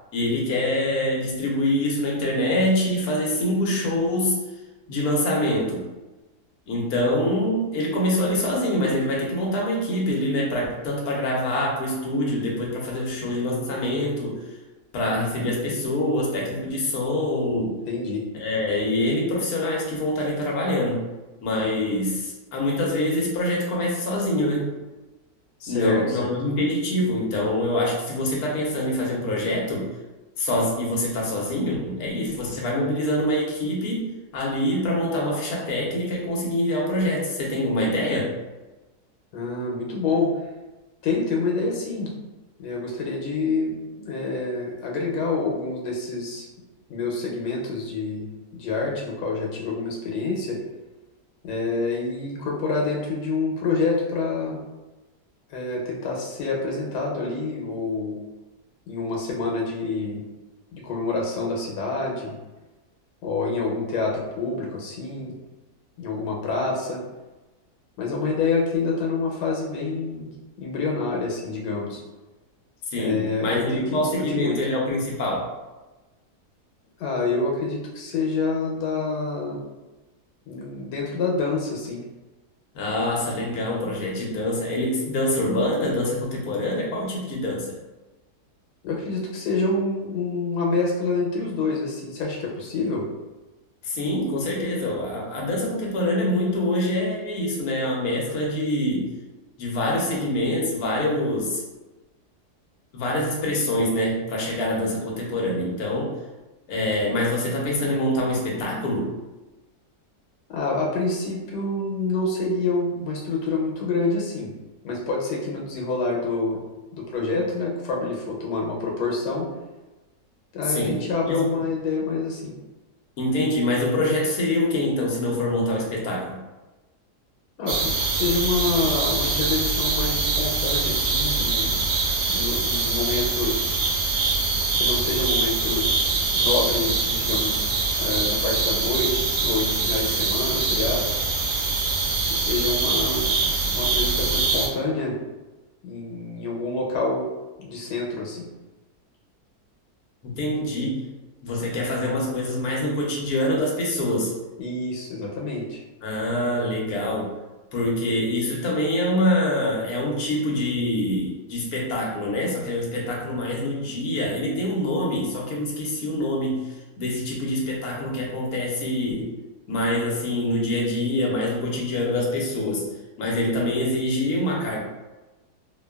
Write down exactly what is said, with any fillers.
E ele quer distribuir isso na internet e fazer cinco shows de lançamento. Então, ele começou ali sozinho, mas ele vai ter que montar uma equipe ali, né, pra, tanto para gravar, para o estúdio, depois para fazer o show de lançamento, para receber as pessoas, técnico de som, Entendi. é, e ele profissionais que vão estar ali trabalhando. Mas há muitas vezes esse projeto começa sozinho, né? Certo, Não, não é certo. impeditivo. Então, eu acho que se você está pensando em fazer um projeto soz- e você está sozinho, é isso. Você vai mobilizando uma equipe ali para montar uma ficha técnica e conseguir enviar o projeto. Você tem uma ideia? Ah, muito bom. Tenho, tenho uma ideia sim. Eu gostaria de é, agregar alguns desses meus segmentos de, de arte, no qual eu já tive alguma experiência, é, e incorporar dentro de um projeto para tentar ser apresentado ali, ou em uma semana de, de comemoração da cidade, ou em algum teatro público, assim, em alguma praça. Mas é uma ideia que ainda está numa fase bem embrionária, assim, digamos. Sim. É, eu Mas tenho em que qual discutir segmento muito. ele é o principal? Ah, eu acredito que seja da dentro da dança, assim. Nossa, legal, um projeto de dança. Ele dança urbana, dança contemporânea? Qual tipo de dança? Eu acredito que seja um- uma mescla entre os dois, assim. Você acha que é possível? Sim, com certeza. A, a dança contemporânea muito hoje é, é isso, né? É uma mescla de, de vários segmentos, vários, várias expressões, né? Para chegar na dança contemporânea. Então, é, mas você está pensando em montar um espetáculo? Ah, a princípio não seria uma estrutura muito grande assim, mas pode ser que no desenrolar do, do projeto, né, conforme ele for tomando uma proporção, a gente Sim. abra Mas, uma ideia mais assim. entendi, mas o projeto seria o quê, então, se não for montar um espetáculo? Ah, eu acredito que seja uma, uma intervenção mais espontânea, assim, em, em momentos que não sejam momentos nobres, digamos, eh, na parte da noite, ou de finais de semana, feriados, que seja uma, uma apresentação espontânea em, em algum local de centro, assim. Entendi. Você quer fazer umas coisas mais no cotidiano das pessoas. Isso, exatamente. Ah, legal. Porque isso também é uma, é um tipo de, de espetáculo, né? Só que é um espetáculo mais no dia. Ele tem um nome, só que eu me esqueci o nome desse tipo de espetáculo que acontece mais assim no dia a dia, mais no cotidiano das pessoas. Mas ele também exige uma carga.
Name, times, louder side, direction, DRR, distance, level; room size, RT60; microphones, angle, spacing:
voice 1, 0.1-4.4 4.9-5.8 6.7-14.4 14.9-17.7 18.4-21.0 21.4-24.7 25.7-29.9 30.4-34.1 34.3-38.3 72.9-75.5 82.7-87.8 93.8-99.1 99.6-101.6 102.9-106.1 106.7-109.1 120.6-121.4 123.2-126.4 150.2-151.0 151.4-154.3 156.0-157.3 157.7-169.4 169.7-172.9 173.2-174.8, left 1 dB, 70° left, -2 dB, 1.1 m, -25 dB
voice 2, 17.9-18.2 25.6-26.3 39.3-40.3 41.0-42.1 42.6-46.4 46.9-48.2 48.5-50.6 51.4-54.6 55.5-58.2 58.9-60.2 60.7-62.4 63.2-65.3 66.0-67.0 68.0-70.3 70.6-72.0 73.0-74.0 74.3-74.6 77.0-79.6 80.5-82.0 88.8-93.1 110.5-114.5 114.8-116.6 117.0-119.5 120.5-122.5 127.6-131.8 132.3-133.8 134.7-137.7 138.0-141.1 142.2-143.3 143.6-145.2 145.8-147.3 147.6-148.5 154.6-155.8, left 3 dB, 90° left, -1 dB, 1.2 m, -27 dB
sound 1, 127.7-144.7, right 3 dB, 85° right, 1.2 m, -24 dB
2.9 x 2.2 x 2.2 m, 1.1 s
omnidirectional pair, 1.7 m